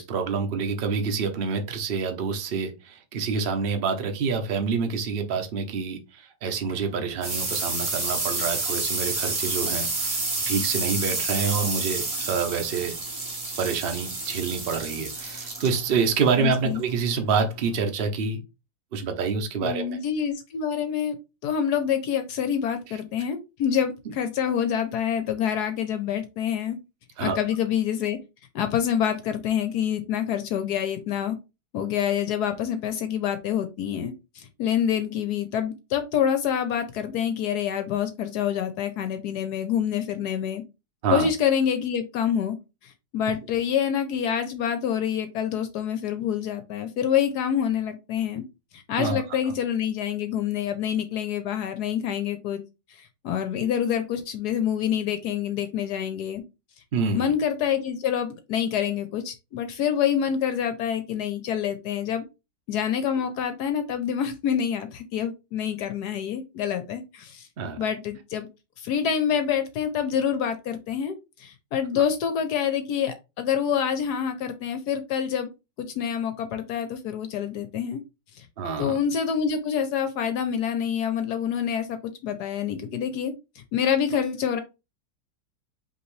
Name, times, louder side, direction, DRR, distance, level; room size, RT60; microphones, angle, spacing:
voice 1, 0.0-10.2 10.5-12.9 13.6-18.4 18.9-20.0 27.2-27.4 41.0-41.3 49.0-49.2 56.9-57.3 67.6-67.8 71.9-72.0 78.6-79.0, right 5 dB, 55° right, 5 dB, 0.7 m, -27 dB
sound 1, 6.5-17.8, right 3 dB, 25° right, 0.9 m, -30 dB
voice 2, 16.4-16.8 19.6-21.2 21.4-26.8 27.2-28.2 28.5-31.4 31.7-34.1 34.6-40.6 41.1-42.6 42.8-48.4 48.7-52.6 53.2-56.4 57.1-62.2 62.7-67.5 67.8-68.5 68.8-71.1 71.4-75.5 75.8-78.0 78.4-78.5 78.8-83.3 83.7-84.6, left 8 dB, 70° left, 9 dB, 1.1 m, -26 dB
5.4 x 2.9 x 3.1 m, 0.26 s
omnidirectional pair, 2.0 m